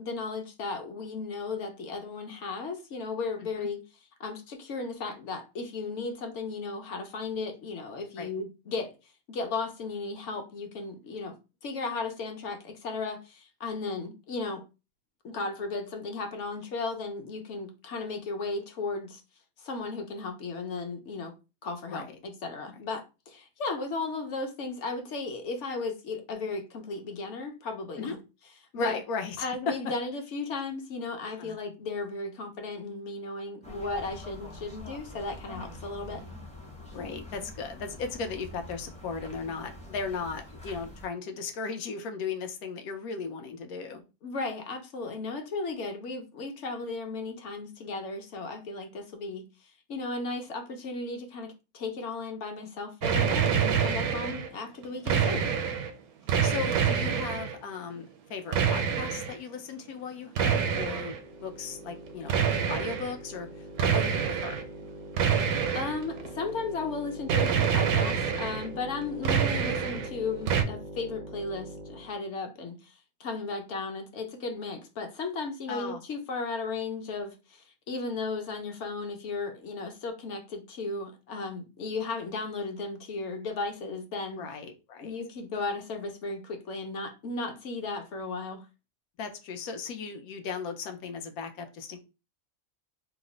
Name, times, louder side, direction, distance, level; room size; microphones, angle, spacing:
voice 1, 0.0-3.8 4.2-8.9 9.3-11.4 11.6-14.6 15.2-19.2 19.6-21.3 21.6-28.2 28.7-29.0 29.4-36.2 44.2-49.4 49.9-55.5 65.5-72.9 73.2-84.4 85.0-88.6, left 3 dB, 65° left, 0.9 m, -35 dB
voice 2, 28.7-29.8 31.4-31.6 36.9-44.0 56.4-64.6 68.9-69.0 75.7-76.0 84.4-85.1 89.2-92.0, left 5 dB, 90° left, 1.2 m, -36 dB
sound 1, 33.6-41.1, left 1 dB, 10° left, 0.3 m, -45 dB
sound 2, 53.0-54.5 54.8-55.9 56.3-57.6 58.5-59.4 60.4-61.2 62.3-63.1 63.8-64.6 65.2-66.3 67.3-68.7 69.0-70.1 70.5-70.6, right 7 dB, 80° right, 1.0 m, -26 dB
sound 3, 61.1-72.2, right 1 dB, 60° right, 0.4 m, -43 dB
3.0 x 2.1 x 3.7 m
omnidirectional pair, 1.5 m